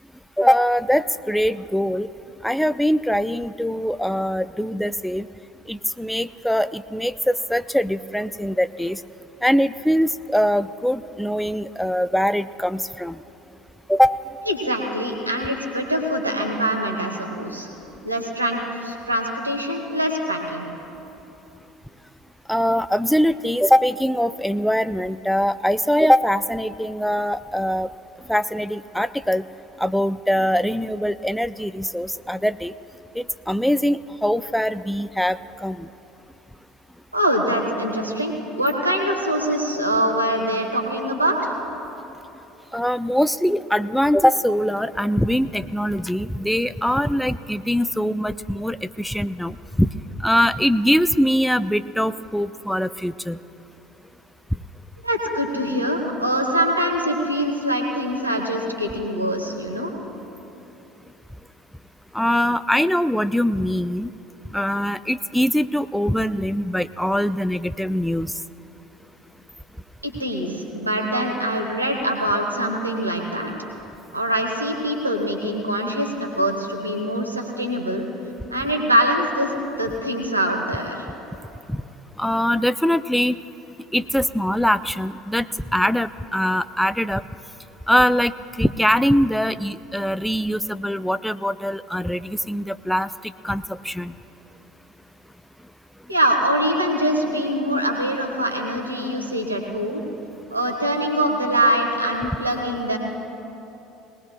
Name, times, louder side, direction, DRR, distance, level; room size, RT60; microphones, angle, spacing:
voice 1, 0.4-2.1 2.4-5.3 5.7-9.0 9.4-13.2 13.9-14.2 22.5-27.9 28.3-29.4 29.8-32.7 33.2-35.9 42.7-49.9 50.2-53.4 62.1-64.1 64.5-68.3 81.7-81.8 82.2-83.4 83.9-85.5 85.7-87.2 87.9-88.3 88.6-94.1, equal, ahead, 14 dB, 0.3 m, -22 dB
voice 2, 14.5-17.7 18.0-20.7 37.1-41.5 55.0-59.9 70.0-73.5 74.1-78.0 78.5-79.5 79.8-81.1 96.1-100.0 100.5-103.0, equal, 85° right, 2 dB, 1.5 m, -23 dB
21.5 x 18.5 x 2.2 m, 3.0 s
figure-of-eight pair, 65°, 0 cm